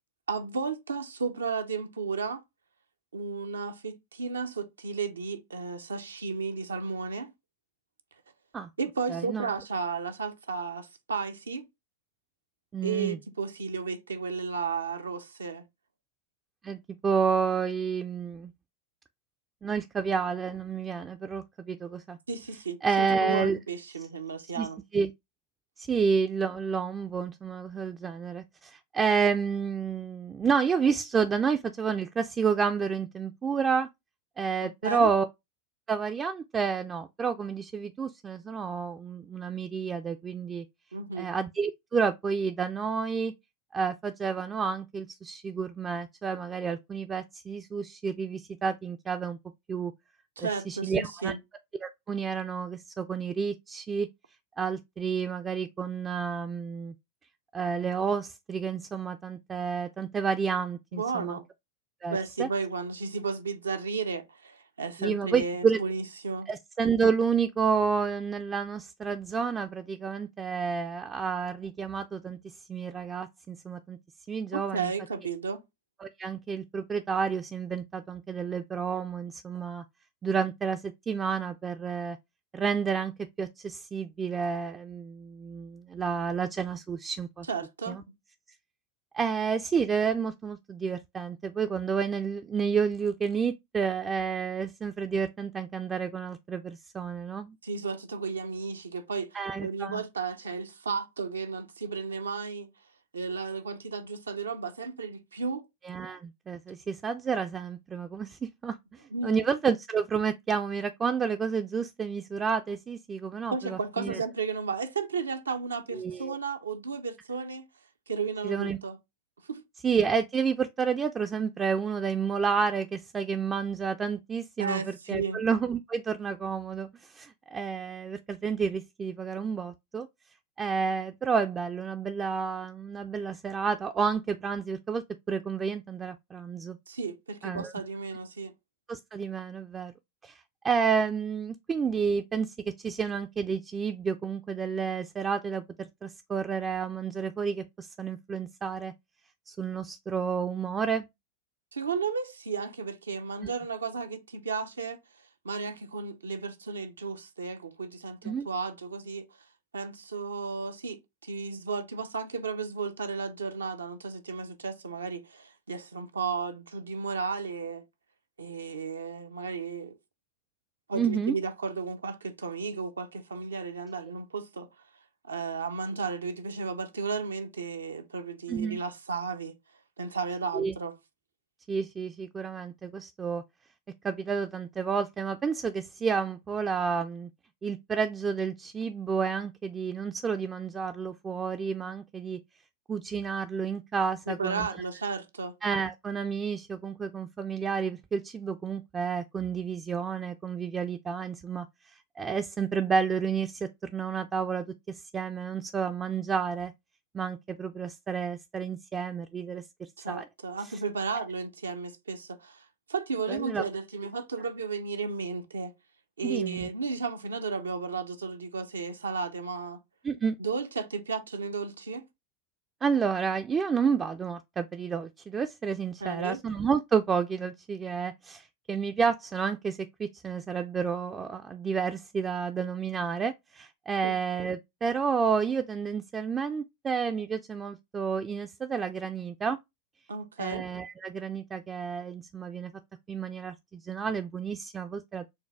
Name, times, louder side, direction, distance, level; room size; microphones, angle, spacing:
voice 1, 0.3-2.4 3.1-7.3 8.8-11.7 12.8-15.6 22.3-24.8 34.8-35.1 40.9-41.3 50.4-51.4 60.9-61.4 62.1-66.5 74.5-75.6 87.5-88.0 97.6-99.3 99.6-102.7 103.1-105.6 109.1-109.4 113.5-117.7 118.1-119.0 119.5-119.6 124.6-125.4 136.9-138.5 151.7-155.0 155.4-159.3 159.7-167.8 168.4-170.0 170.9-174.7 175.3-179.5 180.0-181.0 194.3-195.6 210.0-215.7 216.2-219.8 220.4-222.1 226.0-226.4 234.0-234.1 240.1-240.6, right 5 dB, 80° right, 0.5 m, -33 dB
voice 2, 9.1-9.5 12.7-13.2 16.6-18.5 19.6-22.2 22.8-23.6 24.6-24.7 24.9-25.1 25.8-33.9 34.4-35.3 35.9-40.6 41.2-43.3 43.7-49.4 49.7-49.9 50.4-51.3 51.8-54.1 54.6-56.9 57.5-61.4 62.0-62.5 65.0-65.8 66.5-72.4 72.7-74.0 74.3-74.9 76.0-79.8 80.2-82.2 82.5-87.5 87.9-88.0 89.1-97.6 99.3-100.0 105.8-114.2 115.9-116.4 118.4-118.8 119.8-130.1 130.6-136.8 137.4-137.7 138.9-139.9 140.2-148.9 149.5-151.1 153.4-153.5 158.2-158.5 170.9-171.3 178.5-178.8 180.5-180.8 181.7-183.4 184.0-187.3 187.6-192.4 192.9-194.7 195.6-206.7 207.1-209.6 210.1-210.2 210.6-210.8 211.1-211.2 213.3-213.6 216.2-216.7 220.0-220.4 222.8-239.6 240.4-242.7 243.1-245.3, right 6 dB, 25° right, 0.3 m, -30 dB
4.5 x 2.2 x 3.3 m
figure-of-eight pair, 90°, 0 cm